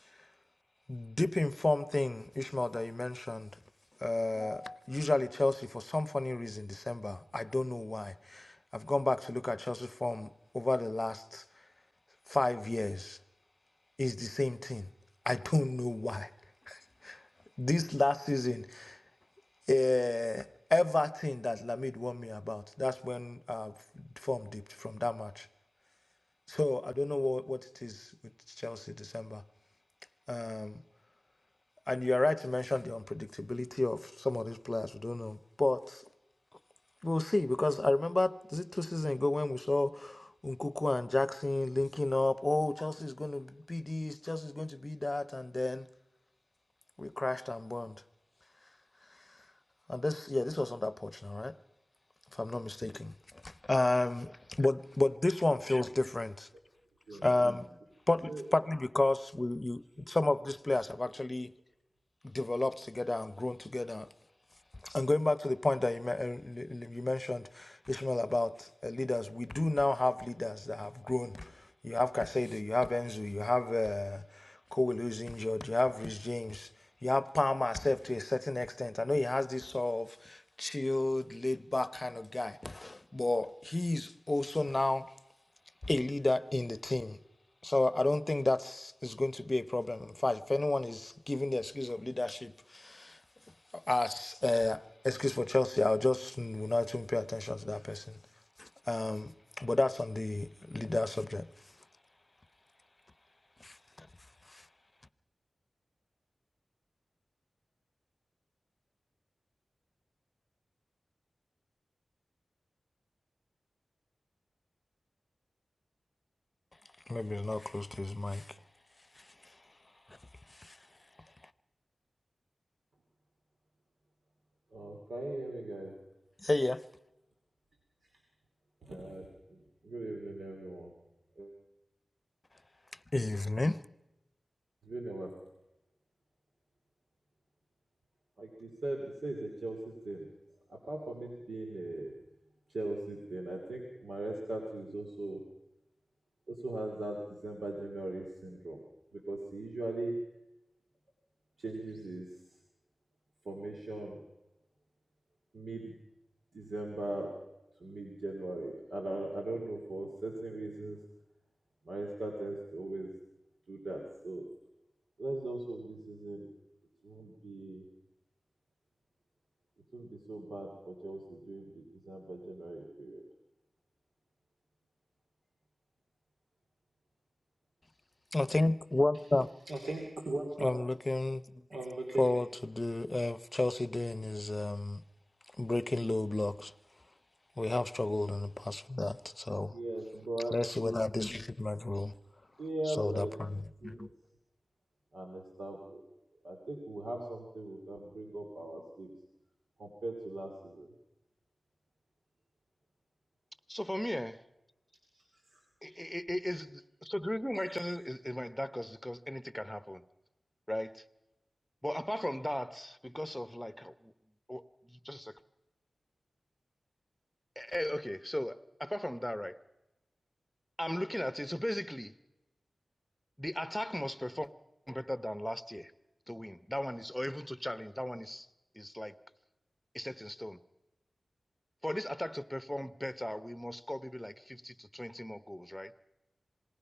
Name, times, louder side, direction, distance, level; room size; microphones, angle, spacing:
voice 1, 0.9-3.5 4.0-11.4 12.3-13.2 14.0-14.9 15.3-16.3 16.7-17.2 17.6-19.0 19.7-23.7 24.2-25.5 26.5-28.1 28.5-29.4 30.3-30.8 31.9-36.0 37.0-45.9 47.0-48.0 49.9-51.5 52.3-53.1 53.4-56.5 57.1-57.8 58.1-61.5 62.2-64.1 64.8-76.7 77.0-85.1 85.8-87.2 87.6-93.2 93.7-98.2 98.6-101.5 103.6-104.1 104.5-104.6 117.1-118.6 119.2-119.3 120.5-120.8 126.4-126.8 133.1-133.8 178.3-179.5 180.6-181.4 182.2-185.0 185.6-186.7 187.6-189.8 190.5-192.1 192.9-193.5 193.8-194.1, left 2 dB, 35° left, 0.8 m, -32 dB
voice 2, 57.1-57.5 58.2-58.5 124.7-125.9 128.8-130.9 131.4-131.5 134.9-135.3 138.4-140.3 140.7-142.1 142.7-145.4 146.5-148.8 149.1-150.2 151.6-152.4 153.4-154.2 155.5-156.0 156.5-157.3 157.8-161.0 161.8-163.1 163.7-164.4 165.2-166.5 167.0-167.8 169.9-173.2 179.7-180.7 181.7-182.3 189.7-190.5 192.6-193.3 193.8-194.1 195.1-196.0 196.4-199.1 199.8-200.9 205.1-205.2 205.5-205.9, right 2 dB, 85° right, 2.7 m, -39 dB
voice 3, 203.7-204.4 205.8-210.0 210.7-211.0 211.8-214.1 214.5-214.6 214.9-215.3 217.6-219.6 220.8-222.1 223.4-224.5 224.9-225.9 226.3-228.5 228.7-229.1 229.9-230.6 231.8-235.9, left 1 dB, 5° left, 1.0 m, -37 dB
26.5 x 19.0 x 5.7 m
cardioid pair, 45°, 0 cm